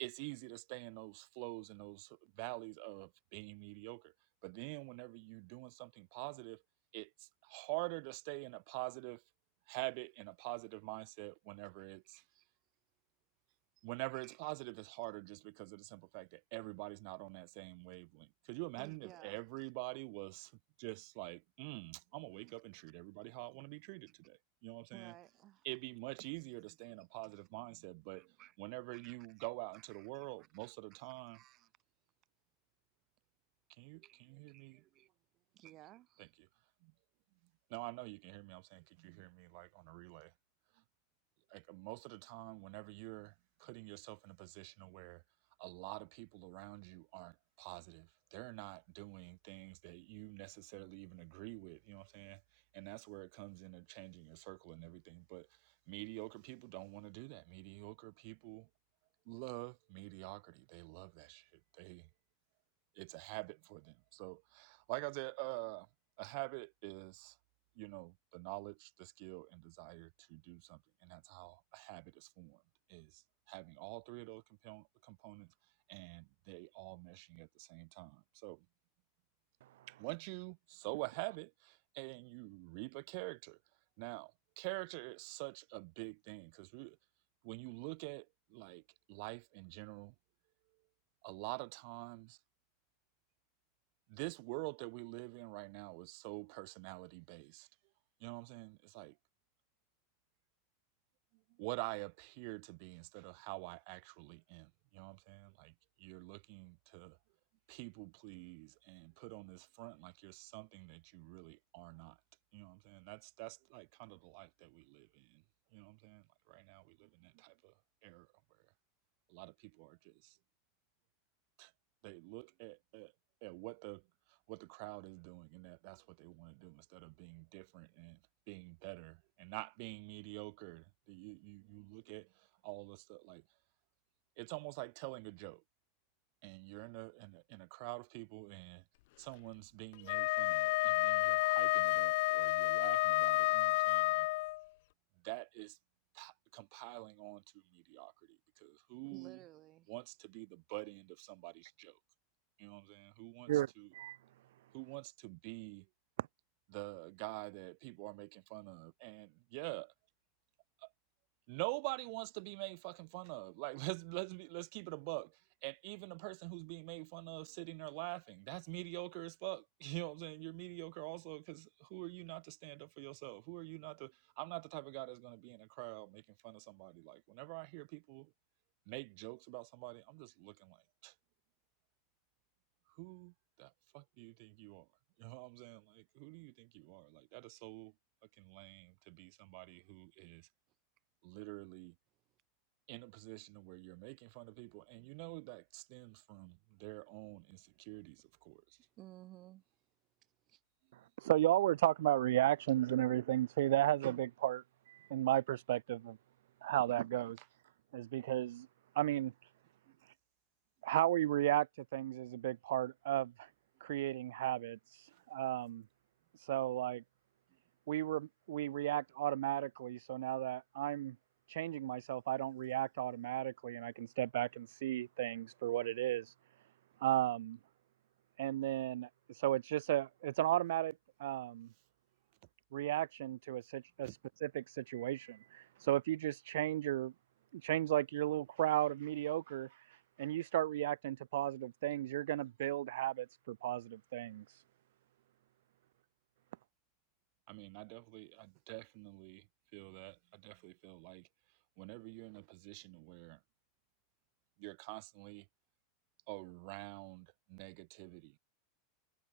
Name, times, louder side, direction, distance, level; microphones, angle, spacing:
voice 1, 0.0-4.1 4.4-6.6 6.9-9.2 9.7-12.2 13.8-20.5 20.8-25.1 25.6-28.3 28.6-31.4 33.8-34.0 34.3-34.8 36.2-36.3 36.8-36.9 37.7-40.3 41.5-43.3 43.6-45.2 45.6-58.7 59.3-62.1 62.9-65.9 66.2-67.4 67.8-72.6 72.9-75.5 75.9-78.6 79.9-83.6 84.0-87.0 87.4-88.8 89.1-90.1 91.2-92.4 94.1-97.7 98.2-99.2 101.6-107.2 107.7-112.2 112.5-115.4 115.7-117.7 118.0-118.3 119.3-120.4 121.6-121.7 122.0-123.1 123.4-124.0 124.3-128.2 128.5-133.4 134.4-135.6 136.4-138.8 139.2-144.3 145.2-145.8 146.1-149.4 149.9-152.0 152.6-153.5 153.8-153.9 154.7-155.9 156.7-159.9 160.8-160.9 161.5-178.3 178.9-181.1 182.9-184.9 185.2-187.9 188.4-190.5 191.2-191.9 192.9-198.8 207.4-207.5 234.0-234.1 247.5-249.5 249.7-251.3 251.8-253.4 254.6-255.5 256.3-258.4, right 32 dB, 50° right, 1.1 m, -47 dB
voice 2, 12.1-12.5 13.8-13.9 14.1-14.4 18.8-19.7 24.9-25.7 26.3-27.1 28.2-28.6 28.9-31.7 33.9-36.4 149.1-149.9 198.8-199.6 200.2-200.6, right 16 dB, 30° right, 4.2 m, -59 dB
Wind instrument woodwind instrument, 140.0-144.6, left 20 dB, 60° left, 0.6 m, -30 dB
voice 3, 153.5-154.2 156.2-156.3 201.2-206.2 206.6-207.4 207.9-208.7 208.9-209.3 210.8-211.7 211.9-213.5 213.8-214.8 215.3-215.8 216.5-217.0 217.9-221.2 221.5-226.3 227.0-227.6 228.4-229.1 229.4-230.9 231.2-231.7 232.7-234.1 234.4-237.1 237.5-239.7 240.2-244.4, right 14 dB, 80° right, 1.2 m, -34 dB
supercardioid pair, 165°, 0 cm